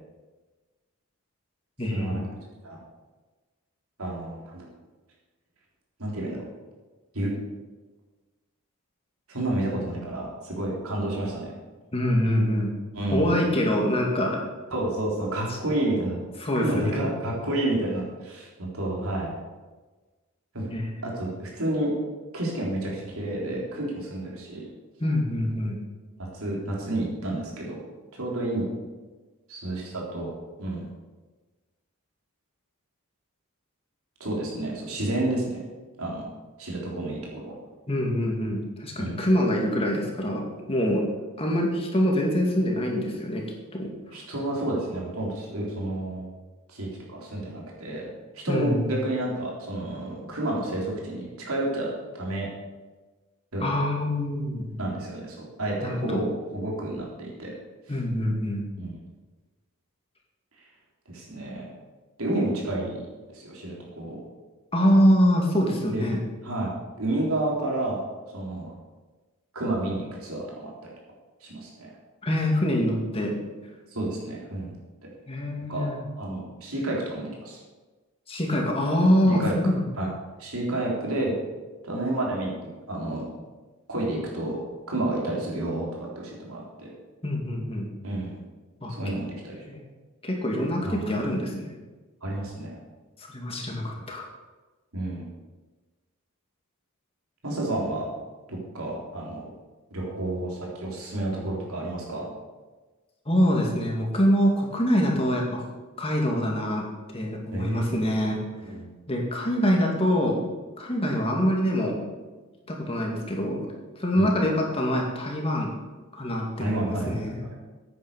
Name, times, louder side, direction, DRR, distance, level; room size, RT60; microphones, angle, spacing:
voice 1, 1.8-2.3 11.9-12.7 13.1-14.4 16.4-17.0 20.7-20.9 25.0-25.8 37.9-40.4 40.7-41.0 41.4-43.5 43.7-43.9 48.5-48.9 53.6-54.7 55.8-56.2 57.9-58.6 64.7-66.2 72.2-73.3 75.3-76.0 78.3-79.8 87.2-87.9 88.8-88.9 89.7-89.8 90.2-91.7 93.2-94.3 103.3-105.7 106.0-106.8 107.1-108.4 109.1-110.4 110.8-111.9 112.7-113.6 114.0-115.7 116.1-117.4, equal, 25° left, 0 dB, 2.2 m, -24 dB
voice 2, 4.0-4.7 6.0-6.4 7.1-7.3 9.3-11.5 12.9-13.4 14.7-16.2 16.6-19.3 20.5-20.7 21.0-21.9 22.3-24.7 26.2-27.8 28.1-28.7 29.5-30.3 30.6-30.9 34.2-35.6 36.0-36.2 36.6-37.5 39.0-39.2 44.1-46.3 46.7-48.1 48.3-52.5 53.5-53.6 54.8-56.3 56.5-57.5 58.8-58.9 61.1-61.7 62.2-64.2 65.9-66.2 66.4-66.7 67.0-68.0 68.3-68.7 69.5-70.9 71.4-71.9 73.9-74.7 75.7-75.9 76.2-77.6 79.3-79.6 80.0-80.1 80.4-81.4 81.8-82.5 82.9-83.3 83.9-84.6 84.9-85.9 86.2-86.9 88.0-88.4 89.0-89.6 90.8-91.0 92.2-92.8 93.9-94.0 94.9-95.3 97.4-98.1 98.5-99.4 99.9-102.3 107.5-108.1 108.6-108.9 114.1-114.3 116.6-117.5, right 1 dB, 75° right, -3 dB, 3.8 m, -30 dB
9.4 x 9.3 x 7.0 m, 1.3 s
head